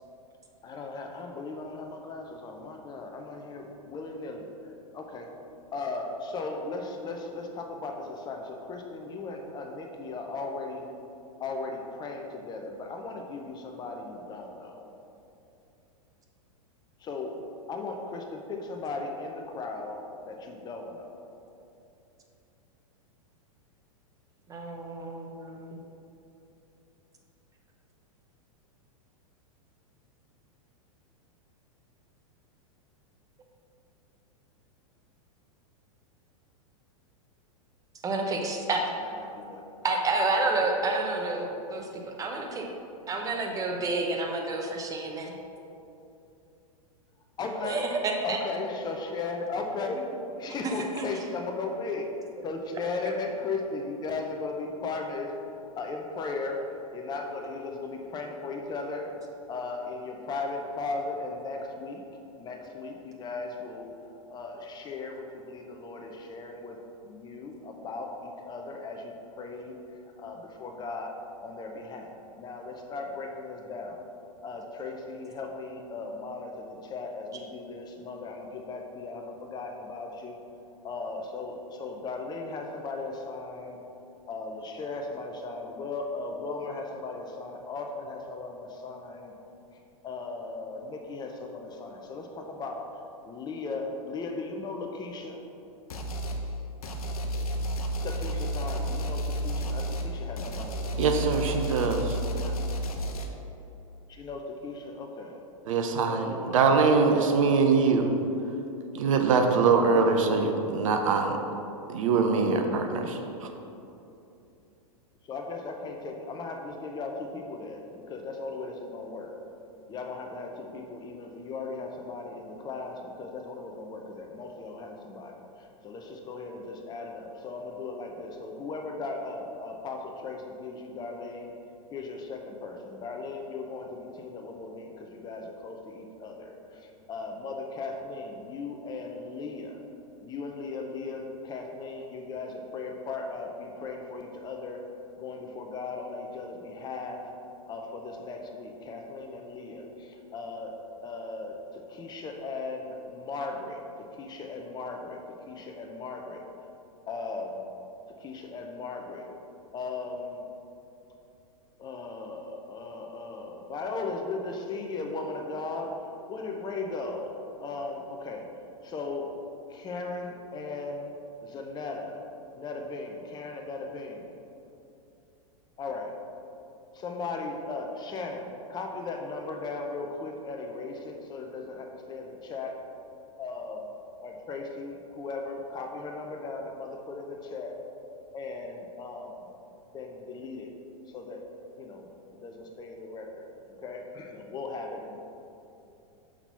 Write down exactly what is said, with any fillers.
I don't have, I don't believe I don't have my glasses on. My God, I'm in here willy-nilly. Okay. Uh, so let's let's let's talk about this assignment. So Kristen, you and uh, Nikki are already already praying together, but I want to give you somebody you don't know. So I want Kristen, pick somebody in the crowd that you don't know. Um, I'm gonna pick. I, I, I don't know. I don't know those people. I'm gonna pick. I'm gonna go big, and I'm gonna go for Shannon. Okay. Okay. So Shannon. Okay. Okay. I'm gonna go big. So Shannon and Kristen, you guys are gonna be partners uh, in prayer. You're not gonna. You're just gonna be praying for each other uh, in your private closet. And next week, next week, you guys will uh, share what you believe the Lord is sharing with you about each other as you pray uh, before God on their behalf. Now let's start breaking this down. Uh, Tracy, help me uh, monitor the chat as we do this. Mother, I can get back to you. I haven't forgotten about you. Uh, so, so Darlene has somebody assigned. Uh, LaShare has somebody assigned. Will, uh, Wilmer has somebody assigned. Austin has someone assigned. Uh, Nikki has someone assigned. So let's talk about Leah. Leah, do you know Lakeisha? Yes, sir, she does. She knows Lakeisha? Okay. Yes, I. Darlene, it's me and you. You had left a little earlier, so you, not, um, you and me are partners. So I guess I can't take, I'm going to have to just give y'all two people then, because that's the only way this is going to work. Y'all going to have to have two people, even if you already have somebody in the class, because that's the only way it's going to work, because most of y'all have somebody. So let's just go ahead and just add it up. So I'm going to do it like this. So whoever uh, Apostle Tracy gives you, Darlene, here's your second person. Darlene, you're going to be teamed up with Monique because you guys are close to each other. Uh, Mother Kathleen, you and Leah. You and Leah, Leah, Kathleen, you guys are praying part, uh, be praying for each other, going before God on each other's behalf uh, for this next week. Kathleen and Leah. Uh, uh, Takesha and Margaret. Takesha and Margaret. Takesha and Margaret. Uh, Takesha and Margaret. Um, uh, uh, uh, Viola, it's good to see you, woman of God. Where did Ray go? Um, okay, so Karen and Zanetta. Netta Bean. Karen and Netta Bean. All right. Somebody, uh, Shannon, copy that number down real quick and erase it so it doesn't have to stay in the chat. Tracy, whoever, copy her number down and Mother put in the chat, and um, then delete it so that, you know, it doesn't stay in the record, okay? And we'll have it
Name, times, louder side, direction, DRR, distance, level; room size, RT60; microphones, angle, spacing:
voice 1, 0.6-4.5 4.9-5.3 5.7-10.9 11.4-14.9 17.0-17.4 17.7-21.1 39.0-39.1 39.3-39.6 47.4-47.8 48.2-50.1 50.4-52.1 52.4-55.3 55.8-56.6 56.9-59.2 59.5-62.0 62.4-63.9 64.3-66.8 67.0-69.7 70.2-74.0 74.4-80.4 80.8-83.8 84.3-89.3 90.0-95.4 98.0-101.7 102.3-102.8 104.1-105.4 106.0-106.6 115.2-119.3 119.9-131.5 131.9-139.8 140.2-144.9 145.2-147.3 147.7-150.8 151.0-156.4 157.1-157.6 158.2-159.3 159.7-160.4 161.8-167.3 167.6-168.5 168.8-169.3 169.7-171.1 171.4-172.2 172.5-174.2 175.8-176.1 176.9-182.7 183.4-183.9 184.2-187.8 188.3-189.3 189.9-190.7 191.1-191.4 191.8-193.5 193.8-195.2, left 3 dB, 20° left, 2 dB, 0.6 m, -37 dB
voice 2, 24.5-25.8 38.0-38.8 39.8-41.9 42.2-42.7 43.1-45.3 47.6-48.4 50.6-51.1, right 3 dB, 20° right, 1 dB, 0.9 m, -29 dB
sound 1, 95.9-96.4 96.8-103.3, right 1 dB, 75° left, 0.8 m, -31 dB
voice 3, 101.0-102.2 105.7-108.1 108.9-111.4 111.9-113.5, right 4 dB, 60° right, 5 dB, 0.7 m, -23 dB
6.1 x 3.9 x 5.5 m, 2.7 s
figure-of-eight pair, 100°, 19 cm